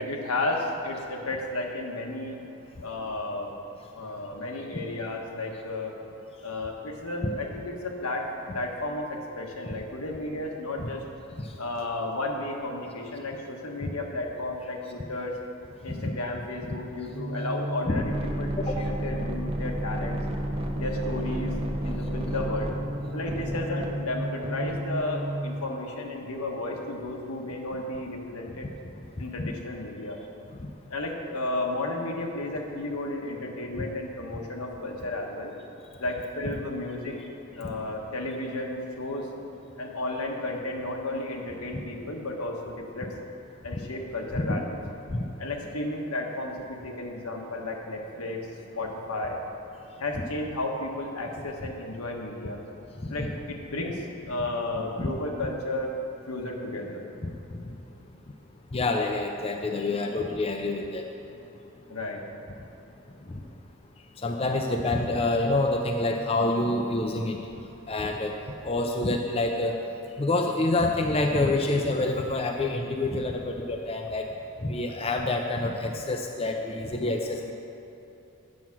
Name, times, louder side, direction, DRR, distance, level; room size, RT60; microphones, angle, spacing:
voice 1, 0.0-2.4 2.8-3.5 3.9-5.9 6.4-8.3 8.5-11.0 11.6-15.3 15.8-18.5 18.8-20.2 20.8-21.5 21.8-22.7 23.1-28.7 29.2-30.2 30.9-35.5 36.0-37.2 37.5-39.3 39.8-43.1 43.6-44.8 45.4-48.5 48.7-49.4 50.0-52.6 53.1-55.9 56.3-57.0 61.9-62.2, left 2 dB, 85° left, 1 dB, 1.3 m, -33 dB
sound 1, 17.1-25.7, right 1 dB, 25° right, 0.7 m, -31 dB
voice 2, 58.7-61.1 63.3-63.4 64.2-67.4 67.9-69.8 70.2-74.3 74.6-77.5, left 2 dB, 25° left, 3 dB, 0.4 m, -27 dB
9.3 x 7.3 x 5.9 m, 2.9 s
head